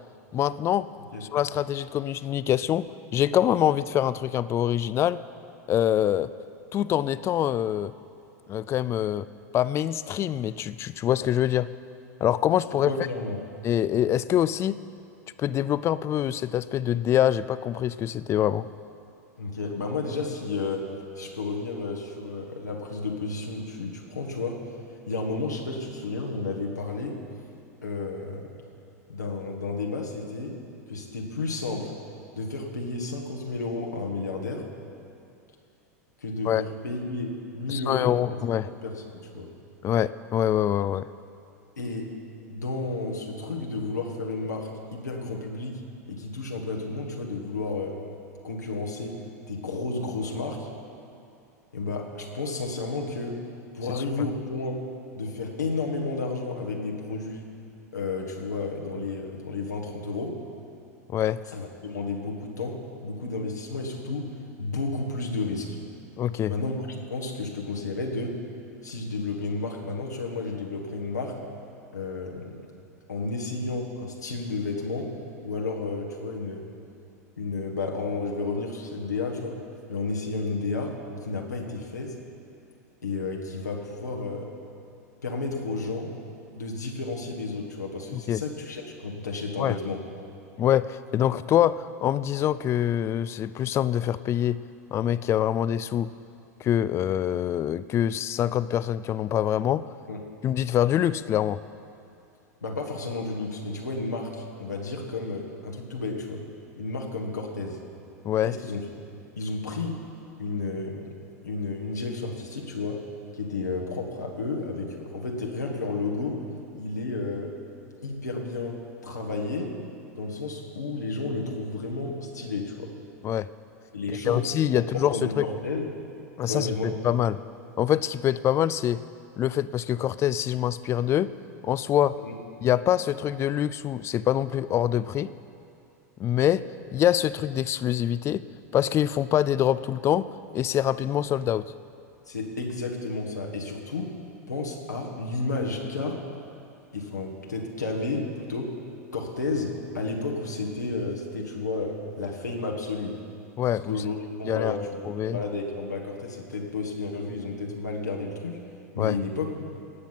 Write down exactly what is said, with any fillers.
Maintenant, sur la stratégie de communication, j'ai quand même envie de faire un truc un peu original, euh, tout en étant euh, euh, quand même euh, pas mainstream, mais tu, tu- tu vois ce que je veux dire. Alors, comment je pourrais faire? Et, et est-ce que aussi tu peux développer un peu cet aspect de D A? J'ai pas compris ce que c'était vraiment. Ok. Bah moi déjà si, euh, si je peux revenir euh, sur euh, la prise de position que tu, tu prends, tu vois, il y a un moment, je sais pas si tu te souviens, on avait parlé euh, d'un d'un débat, c'était que c'était plus simple de faire payer cinquante mille euros à un milliardaire que de Ouais, faire payer mille cent euros euros. à Ouais, cinquante personnes, tu vois. ouais, ouais, ouais, ouais, ouais. Et dans ce truc de vouloir faire une marque hyper grand public et qui touche un peu à tout le monde, tu vois, de vouloir euh, concurrencer des grosses grosses marques, et bah, je pense sincèrement que pour C'est arriver sûr. au point de faire énormément d'argent avec des produits, euh, tu vois, dans les, euh, dans les vingt trente euros, Ouais, ça va te demander beaucoup de temps, beaucoup d'investissement et surtout beaucoup plus de risques. ok. Maintenant, moi, je pense que je te conseillerais de, si je développais une marque maintenant, tu vois, moi, je développerais une marque euh, en essayant un style de vêtement ou alors, euh, tu vois, une, une, bah, en- je vais revenir sur cette D A, tu vois, mais en essayant une D A qui n'a pas été faite et euh, qui va pouvoir euh, permettre aux gens de se différencier des autres, tu vois, parce que c'est ça Ok. que tu cherches quand tu achètes un Ouais. vêtement. Ouais. Et donc toi, en me disant que c'est plus simple de faire payer un mec qui a vraiment des sous que, euh, que cinquante personnes qui en ont pas vraiment, tu me dis de faire du luxe, clairement. Bah, pas forcément du luxe, mais tu vois, une marque, on va dire comme euh, un truc tout bête, tu vois. Une marque comme Cortez. Ouais. Qu'est-ce qu'ils ont fait? Ils ont pris une, euh, une, une direction artistique, tu vois, qui était euh, propre à eux, avec, euh, en fait, rien que leur logo, il est euh, hyper bien travaillé, dans le sens où les gens le trouvent vraiment stylé, tu vois. Ouais. Et les Et il y a gens, aussi, il y a toujours ce franchement, truc. Cortez, Ah, ça, ouais, ça peut être pas dis-moi. mal. En fait, ce qui peut être pas mal, c'est le fait, parce que Cortez, si je m'inspire d'eux, en soi, il n'y a pas ce truc de luxe où c'est pas non plus hors de prix, mais il y a ce truc d'exclusivité parce qu'ils font pas des drops tout le temps et c'est rapidement sold out. C'est exactement ça. Et surtout, pense à l'image qu'a, et enfin peut-être qu'avait plutôt, Cortez à l'époque où c'était, euh, c'était, tu vois, la fame absolue. Parce Ouais, où c'est qu'aujourd'hui, bon galère voilà, à tu, tu te trouver. balades avec un Cortez, c'est peut-être pas aussi bien vu, ils ont peut-être mal gardé le truc. Mais il y a Ouais, une époque,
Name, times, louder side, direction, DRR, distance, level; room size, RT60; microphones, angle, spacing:
voice 1, 0.3-0.9 1.2-5.2 5.7-6.3 6.7-7.9 8.5-9.3 9.5-11.7 12.2-12.9 13.6-14.8 15.4-18.7 36.5-36.6 37.7-38.7 39.8-41.1 53.9-54.0 61.1-61.4 66.2-66.5 88.1-88.4 89.6-89.8 90.6-94.6 94.9-96.1 96.6-99.8 100.4-101.6 108.2-108.5 123.2-123.5 124.1-125.5 126.4-127.4 127.8-129.0 129.4-131.3 131.6-132.2 132.6-135.3 136.2-136.6 136.9-138.5 138.7-141.7 153.6-154.0 154.4-154.8 155.1-155.4 159.0-159.2, left 11 dB, 30° left, 16 dB, 0.4 m, -25 dB
voice 2, 12.8-13.4 19.4-20.9 21.2-24.6 25.1-27.2 27.8-28.5 29.1-30.6 30.9-31.9 32.3-34.6 36.2-38.4 38.6-39.5 41.8-42.1 42.5-45.8 46.1-48.0 48.4-49.2 49.5-50.7 51.7-53.4 53.7-54.8 55.1-57.5 57.9-60.4 61.5-64.3 64.6-65.8 66.5-66.7 67.1-68.4 68.8-71.4 71.9-72.6 73.1-75.1 75.4-76.7 77.4-79.6 79.9-80.9 81.2-82.1 83.0-84.5 85.2-86.1 86.6-90.0 100.1-100.2 102.6-106.4 106.8-107.8 108.4-108.8 109.4-110.0 110.4-111.2 111.4-113.0 113.3-116.4 116.7-117.5 118.0-119.7 120.1-122.9 123.9-124.4 125.1-125.9 126.5-126.9 132.2-132.3 142.3-144.1 144.5-146.2 146.9-148.7 149.1-153.2 153.9-155.0 155.3-158.6 158.9-159.6, left 3 dB, 90° left, -1 dB, 1.6 m, -32 dB
18.5 x 7.5 x 5.8 m, 2.6 s
hypercardioid pair, 90°, 9 cm